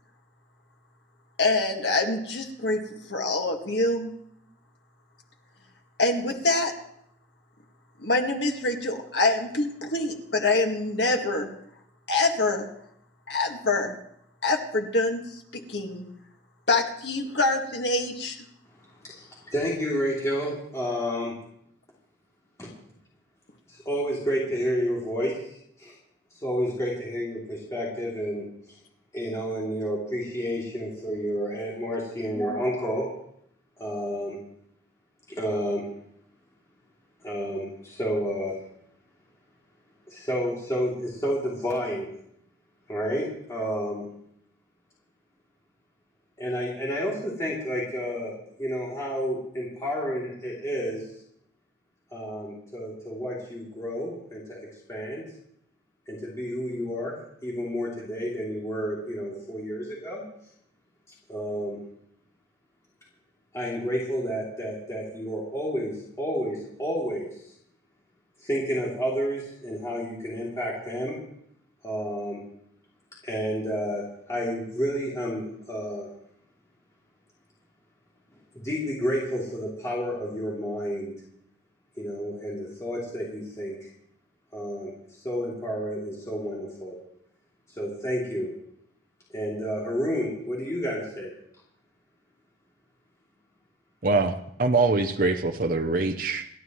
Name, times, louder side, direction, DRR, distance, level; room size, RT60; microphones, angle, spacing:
voice 1, 1.4-4.1 6.0-6.7 8.0-11.5 12.1-12.7 13.3-13.9 14.4-16.0 16.7-18.4, left 2 dB, 65° left, 2 dB, 1.8 m, -25 dB
voice 2, 19.0-21.3 22.6-22.7 23.7-25.4 25.8-25.9 26.4-28.5 29.1-33.1 33.8-34.4 35.3-35.8 37.2-38.6 40.1-42.1 42.9-44.0 46.4-51.0 52.1-55.2 56.1-57.1 57.4-60.2 61.3-61.8 63.5-67.3 68.4-71.1 71.8-72.4 73.2-76.1 78.5-81.1 82.0-83.9 84.5-84.9 85.2-86.9 87.8-88.5 89.3-91.3, equal, 15° left, -6 dB, 3.0 m, -30 dB
voice 3, 94.0-96.5, right 3 dB, 50° right, 6 dB, 0.7 m, -24 dB
28.0 x 11.0 x 3.1 m, 0.71 s
head